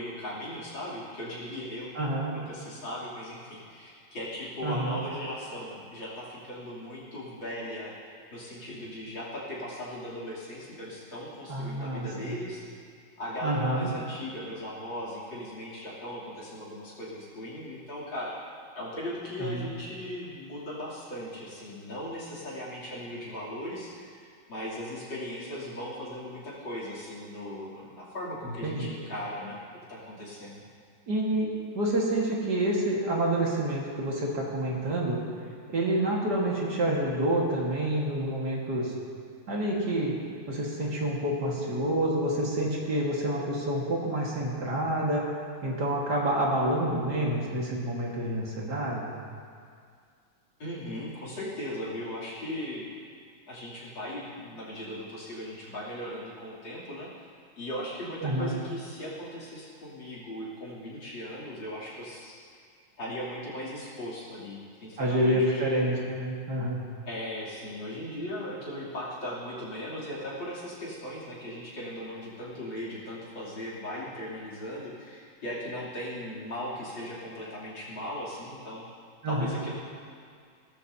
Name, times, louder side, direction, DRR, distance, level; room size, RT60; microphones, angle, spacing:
voice 1, 0.0-2.0 2.3-12.7 13.2-18.3 18.8-29.6 29.9-30.6 50.6-52.9 53.5-57.1 57.6-62.4 63.0-65.9 67.1-78.9 79.3-79.7, left 1 dB, 65° left, -6 dB, 3.8 m, -38 dB
voice 2, 1.9-2.3 4.6-5.0 11.5-12.4 13.4-13.9 19.4-19.7 28.4-28.9 31.1-31.5 31.7-35.2 35.7-38.9 39.5-40.1 40.5-45.2 45.6-49.1 58.2-58.6 65.0-66.8 79.2-79.6, right 1 dB, 50° right, -3 dB, 2.3 m, -28 dB
18.0 x 13.5 x 2.8 m, 2.2 s
omnidirectional pair, 2.3 m